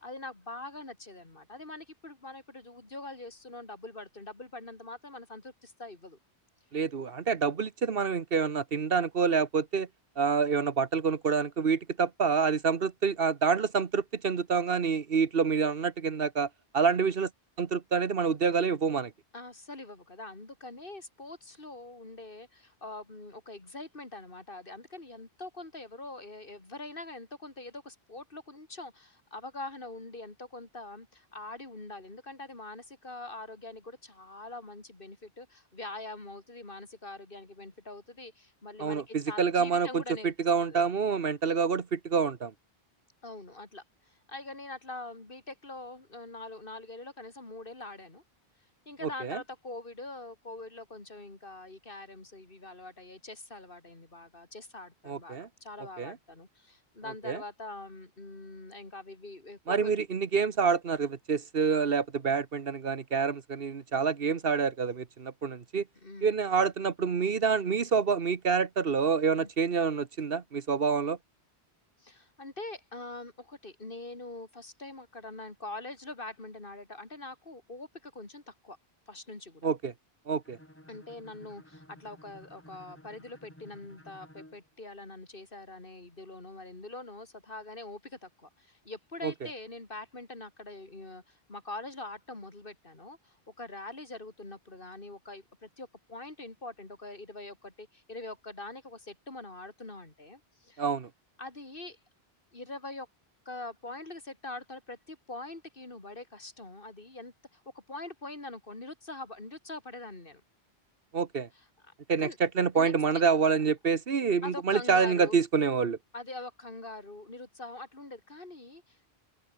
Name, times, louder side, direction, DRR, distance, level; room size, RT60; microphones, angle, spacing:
voice 1, 0.0-6.2 19.3-40.3 40.6-40.9 43.2-48.2 48.9-60.0 66.0-66.3 69.3-69.5 72.0-78.8 79.1-79.7 80.9-100.9 101.4-102.0 102.5-103.1 103.5-110.4 111.5-111.7 112.2-112.4 112.7-113.2 114.4-115.4 116.1-119.0, left 2 dB, 60° left, 3.6 m, -44 dB
voice 2, 6.7-9.9 10.2-16.5 16.7-17.3 17.6-19.1 38.8-42.5 49.2-49.4 55.1-55.5 56.0-56.2 57.2-57.4 59.7-65.8 66.2-71.2 79.6-79.9 80.3-80.6 89.2-89.3 100.8-101.1 111.1-111.5 112.1-116.0, right 5 dB, 65° right, 1.3 m, -27 dB
Bowed string instrument, 80.4-84.7, left 1 dB, 10° left, 3.6 m, -54 dB
open air
omnidirectional pair, 1.1 m